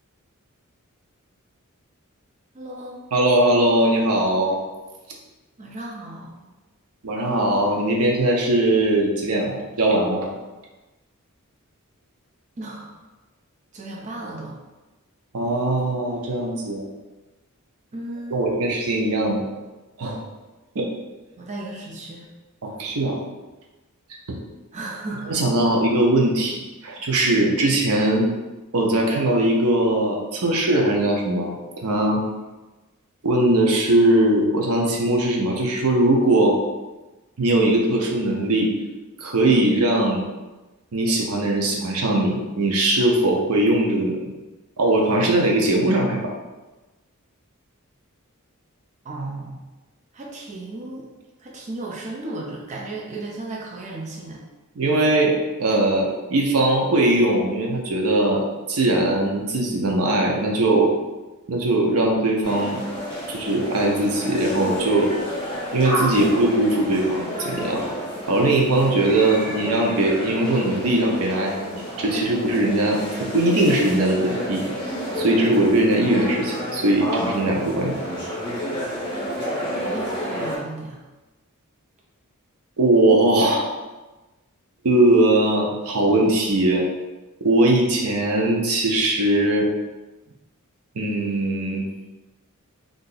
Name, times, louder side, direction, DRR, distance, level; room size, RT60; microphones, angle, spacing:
voice 1, 2.5-3.0 5.6-6.3 12.6-13.0 13.7-14.6 17.9-18.5 21.4-22.2 24.7-25.4 49.0-49.7 50.1-51.1 51.4-54.4 79.5-81.0, right 2 dB, 35° right, -2 dB, 0.5 m, -35 dB
voice 2, 3.1-4.6 7.0-10.3 15.3-16.9 18.3-19.5 20.0-20.2 20.7-20.9 22.6-23.2 25.3-28.3 28.7-31.5 31.8-32.2 33.2-36.6 37.4-38.7 39.2-40.2 40.9-44.2 44.8-46.3 54.8-60.9 61.5-62.8 63.3-65.1 65.7-67.8 68.3-74.6 75.1-78.0 82.8-83.7 84.8-86.8 87.4-89.7 91.0-91.8, right 1 dB, 80° right, 0 dB, 0.6 m, -20 dB
sound 1, 62.4-80.6, equal, 20° left, 1.2 m, -30 dB
2.7 x 2.5 x 4.0 m, 1.1 s
head